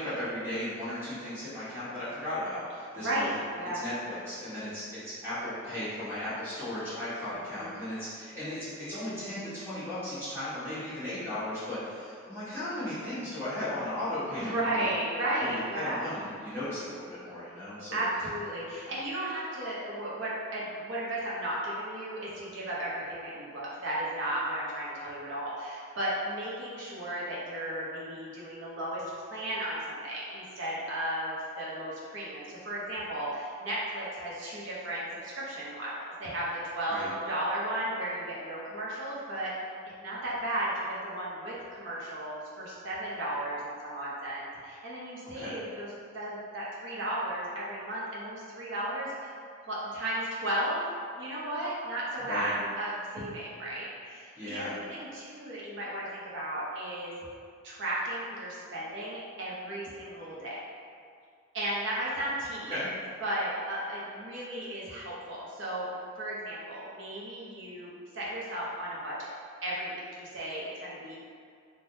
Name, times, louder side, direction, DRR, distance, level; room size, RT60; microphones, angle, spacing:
voice 1, 0.0-3.2 3.7-14.8 15.4-18.0 18.8-18.9 36.9-37.1 45.3-45.5 52.2-52.5 54.4-54.8 62.7-62.9, left 1 dB, 10° right, -15 dB, 1.3 m, -36 dB
voice 2, 2.9-3.3 3.6-3.8 7.3-7.7 14.3-16.0 17.9-39.5 40.0-49.3 49.7-50.8 51.2-57.2 57.6-60.6 61.5-62.9 63.2-71.1, right 1 dB, 65° right, -7 dB, 0.7 m, -34 dB
3.3 x 2.2 x 2.6 m, 2.3 s
head